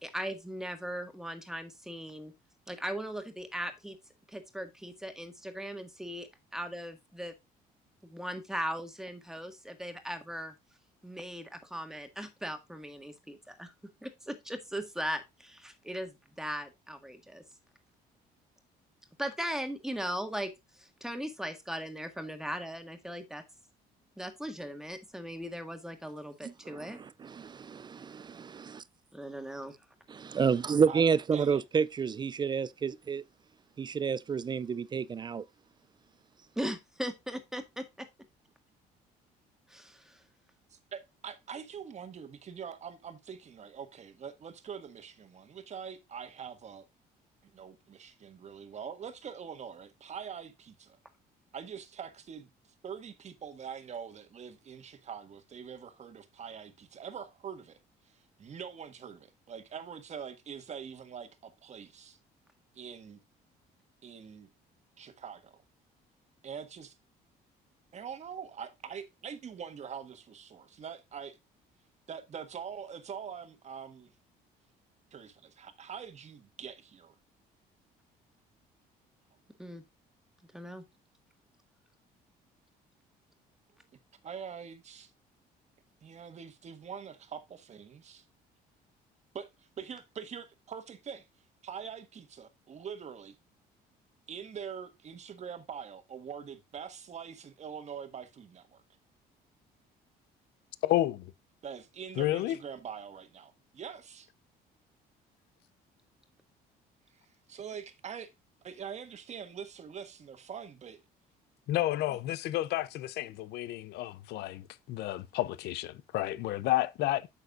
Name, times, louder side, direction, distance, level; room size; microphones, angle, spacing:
voice 1, 0.0-2.3 2.7-4.0 4.3-7.3 8.0-10.6 11.0-13.7 14.0-17.4 19.2-23.4 24.2-27.0 29.1-29.7 36.6-37.8 39.7-40.2 79.6-79.8 80.5-80.8, equal, 5° right, 1.7 m, -38 dB
voice 2, 26.4-28.8 30.1-33.2 33.8-35.5, right 6 dB, 25° right, 0.4 m, -30 dB
voice 3, 40.7-46.9 47.4-51.0 51.5-52.5 52.8-57.8 58.1-62.2 62.8-63.2 64.0-64.5 65.0-65.6 66.4-67.0 67.9-71.4 72.1-74.1 75.1-77.2 84.2-85.1 86.0-88.3 89.3-91.3 91.6-93.4 94.3-98.8 101.6-104.3 107.5-108.3 108.6-111.0 112.1-112.2, right 7 dB, 40° right, 1.6 m, -44 dB
voice 4, 100.8-101.3 102.2-102.6 111.7-117.3, left 15 dB, 75° left, 0.6 m, -31 dB
9.4 x 6.5 x 2.5 m
cardioid pair, 110°, 17 cm